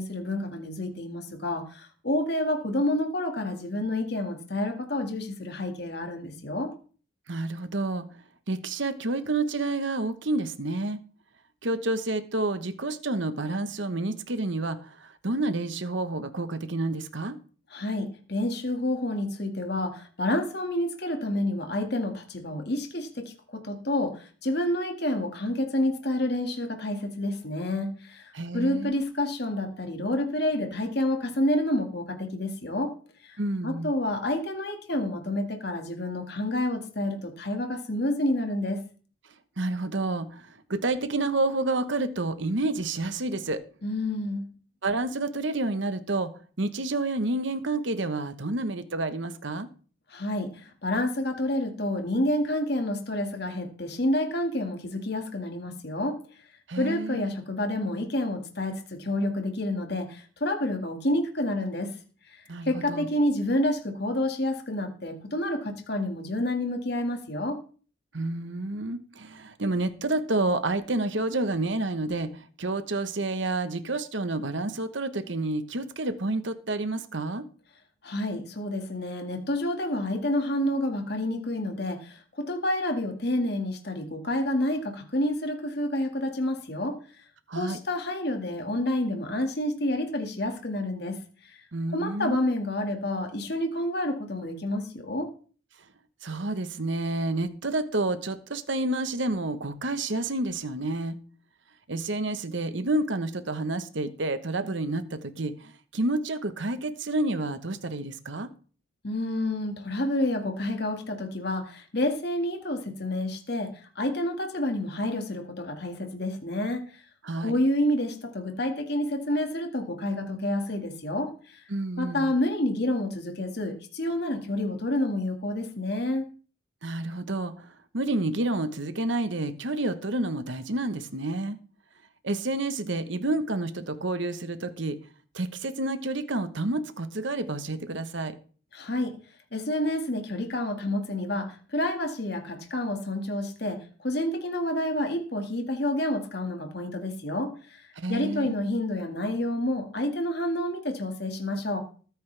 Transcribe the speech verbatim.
する文化が根付いていますが、欧米は子どもの頃から自分の意見を伝えることを重視する背景があるんですよ。なるほど。歴史や教育の違いが大きいんですね。協調性と自己主張のバランスを身につけるには、どんな練習方法が効果的なんですか？はい、練習方法については、バランスを身につけるためには相手の立場を意識して聞くことと、自分の意見を簡潔に伝える練習が大切ですね。へグループデえ。ィスカッションだったり、ロールプレイで体験を重ねるのも効果的ですよ。うん。あとは相手の意見をまとめてから自分の考えを伝えると対話がスムーズになるんです。なるほど。具体的な方法がわかるとイメージしやすいです。うん。バランスが取れるようになると、日常や人間関係ではどんなメリットがありますか？はい、バランスが取れると人間関係のストレスが減って信頼関係も築きやすくなりますよ。へグループやえ。職場でも意見を伝えつつ協力できるので、トラブルが起きにくくなるんです。なる結果的ほど。に自分らしく行動しやすくなって、異なる価値観にも柔軟に向き合えますよ。うーん。でもネットだと相手の表情が見えないので、協調性や自己主張のバランスを取るときに気をつけるポイントってありますか？はい、そうですね。ネット上では相手の反応が分かりにくいので、言葉選びを丁寧にしたり、誤解がないか確認する工夫が役立ちますよ。こうはい。した配慮でオンラインでも安心してやり取りしやすくなるんです。うー困った場ん。面があれば一緒に考えることもできますよ。そうですね。ネットだとちょっとした言い回しでも誤解しやすいんですよね。エスエヌエス で異文化の人と話していてトラブルになった時、気持ちよく解決するにはどうしたらいいですか？うーん、トラブルや誤解が起きたときは、冷静に意図を説明して、相手の立場にも配慮することが大切ですね。はい。こういう意味でしたと具体的に説明すると誤解が解けやすいですよ。うんうまた、ん。無理に議論を続けず、必要なら距離を取るのも有効ですね。なるほど。無理に議論を続けないで距離を取るのも大事なんですね。エスエヌエス で異文化の人と交流するとき、適切な距離感を保つコツがあれば教えてください。はい。エスエヌエス で距離感を保つには、プライバシーや価値観を尊重して、個人的な話題は一歩引いた表現を使うのがポイントですよ。へやりとりえ。の頻度や内容も相手の反応を見て調整しましょう。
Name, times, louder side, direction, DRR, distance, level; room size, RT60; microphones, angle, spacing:
voice 1, 0.0-6.7 17.7-32.9 33.2-38.8 43.8-44.5 50.1-56.2 56.8-62.0 62.3-67.6 78.0-87.0 87.6-91.6 91.9-95.3 109.0-116.8 117.4-121.6 122.0-126.2 138.7-139.1 139.5-151.8, left 1 dB, 55° left, 4 dB, 2.0 m, -29 dB
voice 2, 7.3-8.1 8.5-11.0 11.6-17.4 28.3-28.9 33.4-33.9 39.6-43.6 44.8-46.3 46.6-49.7 56.7-57.3 62.5-63.1 68.1-77.4 87.5-87.8 91.7-92.4 96.2-101.1 101.9-108.5 117.2-117.5 121.7-122.3 126.8-131.6 132.2-135.0 135.3-138.3 148.0-148.5, right 2 dB, 65° right, 10 dB, 1.2 m, -29 dB
19.5 x 9.5 x 3.4 m, 0.41 s
head